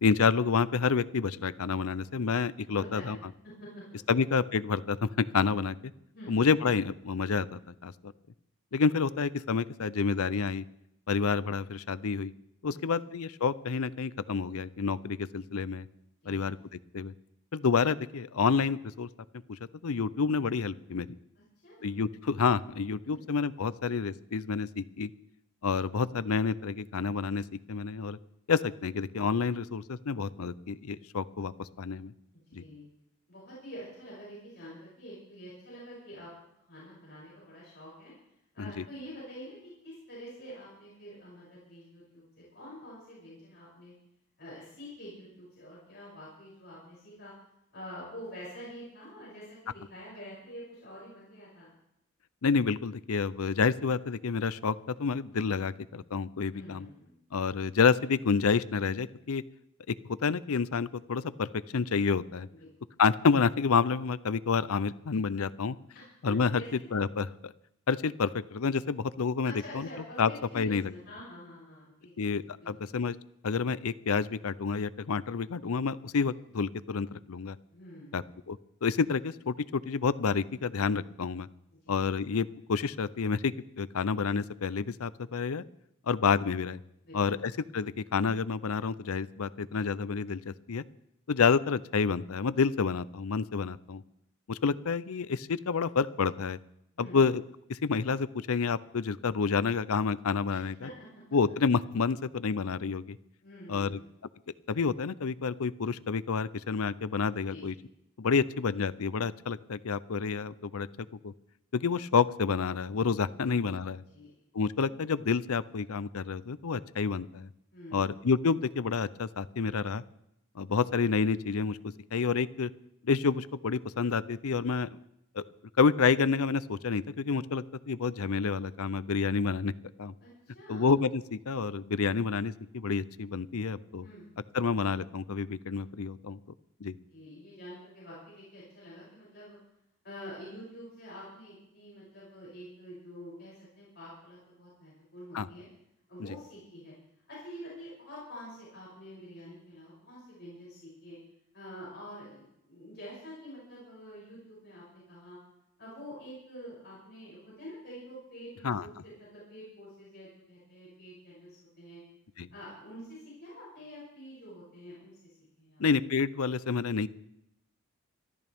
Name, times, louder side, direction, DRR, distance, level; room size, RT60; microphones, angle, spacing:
voice 1, 0.0-3.2 4.1-5.9 6.3-7.9 8.7-10.6 11.1-12.3 12.6-15.9 16.3-17.1 17.5-19.1 19.5-21.1 21.8-25.1 25.6-28.2 28.5-32.1 32.5-32.6 38.6-38.8 52.4-56.9 57.3-59.4 59.9-62.5 63.0-65.8 66.2-66.5 66.9-67.5 67.9-69.9 70.2-70.9 72.2-73.2 73.4-77.6 78.1-81.5 81.9-85.6 86.1-86.8 87.1-90.8 91.3-94.0 94.5-96.6 97.0-97.4 97.7-100.8 101.3-103.2 103.7-104.0 104.7-107.7 108.2-110.9 111.2-111.3 111.7-114.0 114.5-117.5 117.9-120.0 120.6-121.8 122.1-122.7 123.0-124.9 125.4-125.5 125.8-129.7 130.0-130.1 130.7-134.1 134.5-136.4 136.8-136.9 145.3-145.5 158.6-158.9 162.4-162.5 165.8-167.1, left 5 dB, 75° left, 17 dB, 0.6 m, -29 dB
voice 2, 2.7-3.2 3.4-3.8 6.1-6.3 12.6-13.0 16.2-16.5 21.6-21.9 23.0-23.3 32.5-32.8 33.3-36.3 36.7-38.1 38.5-43.9 44.4-47.3 47.7-51.7 56.5-57.1 62.6-62.7 65.9-66.7 69.4-70.2 70.5-72.3 72.6-72.9 77.7-78.3 81.8-82.0 87.0-87.4 96.9-97.2 100.8-100.9 103.4-104.0 107.5-107.6 113.4-113.5 114.1-114.3 117.7-118.1 130.2-130.9 134.0-134.3 137.1-139.6 140.0-145.7 146.1-146.9 147.3-151.2 151.5-155.4 155.8-162.0 162.5-165.8, equal, 45° left, -8 dB, 7.4 m, -47 dB
23.0 x 14.0 x 3.6 m, 0.81 s
head